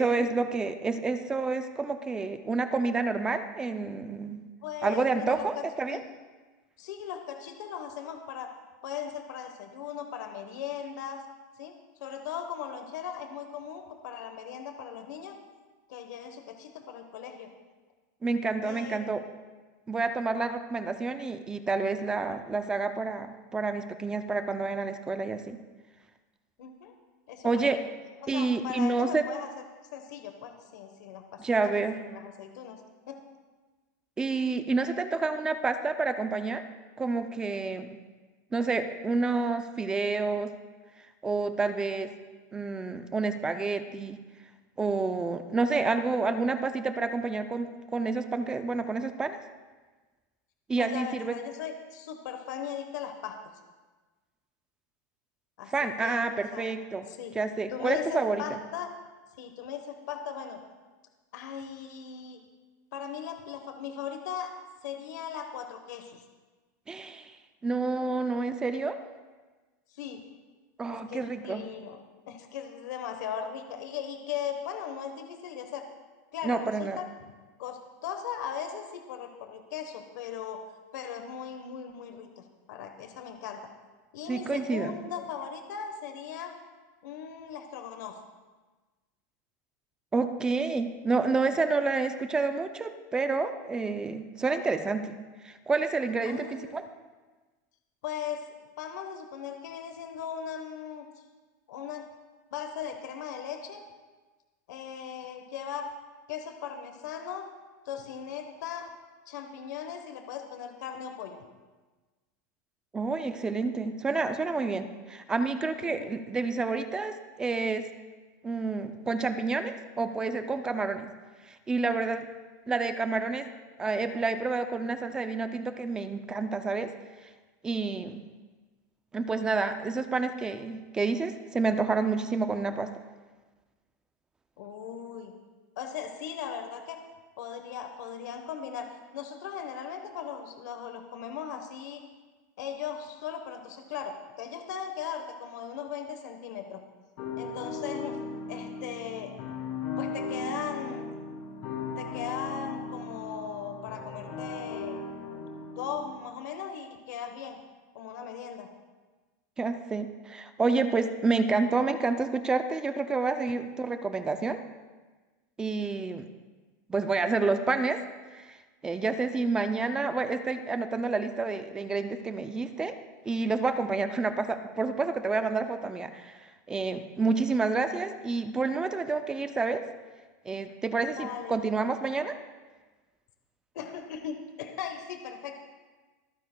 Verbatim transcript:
Eso es lo que, es, eso es como que una comida normal en algo de Pues los antojo, ¿está bien? Sí, los cachitos los hacemos para, pueden ser para desayuno, para meriendas, ¿sí? Sobre todo como lonchera es muy común para la merienda para los niños que lleven su cachito para el colegio. Me encantó, me Eh, encantó. Voy a tomar la recomendación y, y tal vez la, las haga para, para mis pequeñas para cuando vayan a la escuela y así. Ujú. Eso es bueno. Oye, O sea, y, y para de no hecho lo puedes sé, hacer sencillo, pues, sin, sin las ya pasitas y veo. sin las aceitunas. ¿Y, y no se te antoja una pasta para acompañar? Como que, no sé, unos fideos o tal vez mm, un espagueti o no sé, algo, alguna pastita para acompañar con, con esos panques, bueno, con esos panes. Y Pues la así verdad, sirves yo soy súper fan y adicta a las pastas. fan. Así Ah, que, o sea, perfecto, ya sí, sé. tú ¿Cuál me es tu dices favorita? pasta, sí, tú me dices pasta, bueno, ay, para mí la, la fa- mi favorita sería la cuatro quesos. No, no, ¿en serio? Sí, es Oh, que qué es rico. divino, es que es demasiado rica y, que- y que, bueno, no es difícil de hacer. Claro, No, para resulta nada. costosa a veces sí por, por el queso, pero, pero es muy, muy, muy rica, para que esa me encanta. Y Sí, mi coincido. segunda favorita sería mm, la stroganoff. Ok, no, no, esa no la he escuchado mucho, pero eh, suena interesante. ¿Cuál es el ingrediente principal? Ah, pues vamos a suponer que viene siendo una, mm, una base de crema de leche. Eh, lleva queso parmesano, tocineta, champiñones y le puedes poner carne o pollo. ¡Oh, excelente! Suena, suena muy bien. A mí creo que de mis favoritas es mm, con champiñones o puede ser con camarones. Y la verdad, la de camarones ah, he- la he probado con una salsa de vino tinto que me encanta, ¿sabes? Y pues nada, esos panes que, que dices se me antojaron muchísimo con una pasta. Uy, o sea, sí, la verdad que podría, podrían combinar. Nosotros generalmente pues los, los, los comemos así ellos solos, pero entonces claro, que ellos tengan que darte como de unos veinte centímetros. Entonces, este, pues te quedan, te quedan como para comerte dos más o menos y quedas bien, como una merienda. Ya sé. Oye, pues me encantó, me encantó escucharte. Yo creo que voy a seguir tu recomendación y pues voy a hacer los panes. Eh, ya sé si mañana, bueno, estoy anotando la lista de, de ingredientes que me dijiste y los voy a acompañar con una pasta. Por supuesto que te voy a mandar foto, amiga. Eh, muchísimas gracias y por el momento me tengo que ir, ¿sabes? Eh, ¿te parece si Dale. continuamos mañana? Ay, sí, perfecto.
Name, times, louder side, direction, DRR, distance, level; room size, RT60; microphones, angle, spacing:
voice 1, 0.0-4.5 4.8-6.0 18.2-19.2 19.9-25.6 27.4-27.8 28.3-29.2 31.4-32.0 34.2-36.6 37.0-38.0 38.5-40.5 41.2-42.1 42.5-44.2 44.8-49.4 50.7-51.3 55.7-57.1 57.3-58.6 66.9-67.3 67.6-69.0 70.8-71.7 76.4-77.0 84.3-85.0 90.1-95.2 95.4-96.9 112.9-117.9 118.4-121.1 121.5-122.3 122.7-123.5 123.8-126.9 127.6-128.2 129.1-132.9 159.6-164.6 165.6-166.3 166.9-168.0 168.3-168.6 168.8-173.0 173.3-176.4 176.7-179.9 180.5-182.4, right 3 dB, 10° right, 9 dB, 0.3 m, -29 dB
voice 2, 4.6-6.0 6.8-8.5 8.8-11.2 11.6-11.7 12.0-15.3 15.9-17.5 18.6-19.0 22.3-22.4 26.6-26.9 27.3-27.8 28.2-29.6 29.9-32.8 33.1-33.2 50.8-53.4 55.6-56.7 57.1-57.4 57.7-58.9 59.4-60.6 61.3-62.4 62.9-64.5 64.8-66.2 69.9-70.2 70.9-72.0 72.3-75.8 76.3-77.1 77.6-80.6 80.9-83.6 84.1-86.5 87.0-88.2 96.2-96.9 98.0-98.4 98.8-101.0 101.7-102.1 102.5-103.9 104.7-105.9 106.3-107.5 107.8-108.9 109.3-111.4 115.8-116.1 134.6-135.3 135.8-137.0 137.4-142.0 142.6-146.8 147.4-148.2 148.5-149.3 150.0-151.1 152.0-155.0 155.4-155.5 155.8-157.6 157.9-158.7 181.2-181.6 183.7-185.6, left 8 dB, 65° left, 6 dB, 1.0 m, -38 dB
sound 1, 147.2-156.1, left 4 dB, 45° left, 2.3 m, -37 dB
24.5 x 9.2 x 2.2 m, 1.3 s
supercardioid pair, 180°, 10 cm